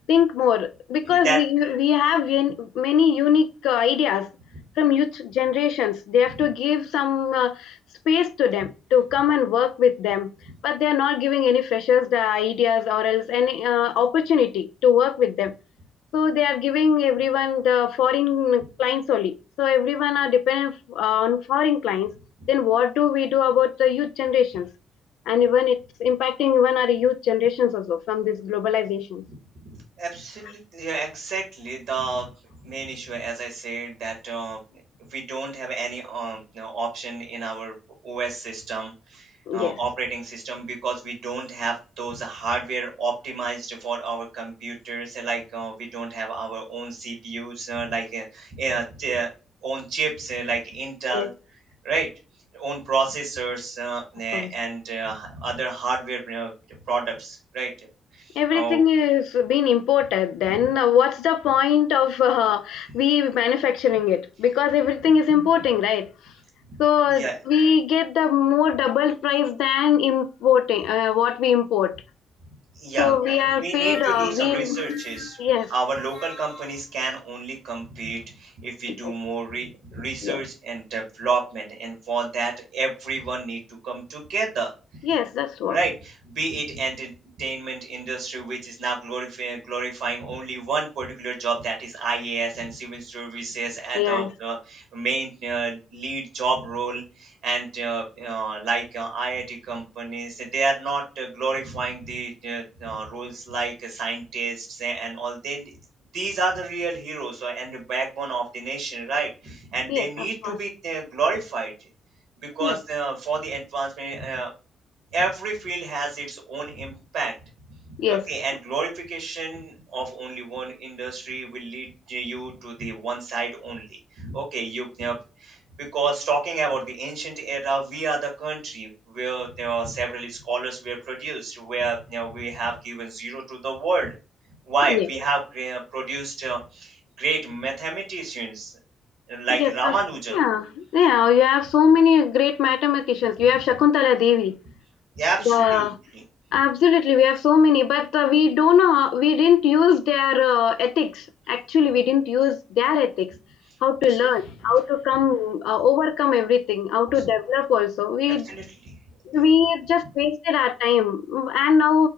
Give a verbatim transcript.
think more because we, That we have un- many unique uh, ideas from youth generations. They have to give some uh, space to them to come and work with them, but they are not giving any freshers the ideas or else any uh, opportunity to work with them. So they are giving everyone the foreign clients only. So everyone are dependent uh, on foreign clients. Then what do we do about the youth generations? And even it's impacting even our youth generations also from this globalizations. absolutely, yeah, exactly the main issue, as I said, that uh, we don't have any um, you know, option in our O S system, uh, Yes. operating system, because we don't have those hardware optimized for our computers. Like uh, we don't have our own C P Us, uh, like uh, uh, t- uh, own chips, uh, like Intel, Yes, right? Own processors, uh, of eh, course. and uh, other hardware uh, products, right? Oh, Everything is being imported. Then uh, what's the point of uh, we manufacturing it? Because everything is importing, right? So yeah, we get the more double price than importing uh, what we import. yeah. So we are We need paid. to do Uh, some we researches. yes, Our local companies can only compete if we do yes, more re- yes, research and development, and for that, everyone need to come together, yes. That's what. right? Be it entertainment industry, which is now glorifying glorifying only one particular job, that is I A S and civil services, and uh, Yes, the main uh, lead job role, and uh, uh, like uh, I I T companies, they are not uh, glorifying the uh, uh, roles like uh, scientists and all. They these are the real heroes, uh, and the backbone of the nation, right? And they yes, of need to course. be uh, glorified, because Yes, uh, for the advancement, uh, every field has its own impact. yes, Okay, and glorification of only one industry will lead to you to the one side only. Okay, you, you know, because talking about the ancient era, we are the country where there are several scholars were produced, where you know, we have given zero to the world. Why? We yes, have uh, produced uh, great mathematicians like yes. uh, Ramanujan. Yeah, yeah. You have so many great mathematicians. You have Shakuntala Devi. The Absolutely. Absolutely, we have so many, but uh, we don't know. We didn't use their uh, ethics. Actually, we didn't use their ethics. How to learn, how to come, uh, overcome everything, how to develop. Also, we Absolutely. we just wasted our time, and now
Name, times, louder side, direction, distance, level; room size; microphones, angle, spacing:
voice 1, 0.1-4.3 4.8-7.8 8.1-10.3 10.6-15.5 16.1-22.1 22.5-24.7 25.3-29.2 39.5-39.8 51.1-51.3 54.3-54.5 58.4-66.1 66.8-72.0 73.0-75.0 75.4-75.7 79.0-79.1 80.2-80.4 85.0-85.8 93.9-94.3 109.9-110.1 110.4-110.6 112.6-112.8 118.0-118.2 134.9-135.1 139.6-139.9 140.3-144.6 145.5-146.0 146.5-153.3 153.8-158.5 159.3-162.1, left 9 dB, 80° left, 0.4 m, -21 dB
voice 2, 1.0-1.4 29.6-32.3 32.6-34.6 35.1-37.7 38.0-49.3 49.6-51.3 51.8-52.1 52.5-56.5 56.9-57.7 58.5-58.8 67.1-67.4 72.8-73.2 73.6-75.4 75.7-83.6 83.8-85.0 85.7-87.1 87.4-105.7 106.1-111.7 112.4-114.5 115.1-117.3 117.8-134.1 134.7-138.7 139.3-140.4 145.2-146.2 158.4-158.9 159.4-159.5, right 4 dB, 75° right, 1.8 m, -29 dB
sound 1, 73.7-76.8, left 3 dB, 45° left, 1.2 m, -42 dB
5.4 x 2.2 x 3.0 m
hypercardioid pair, 50°, 0 cm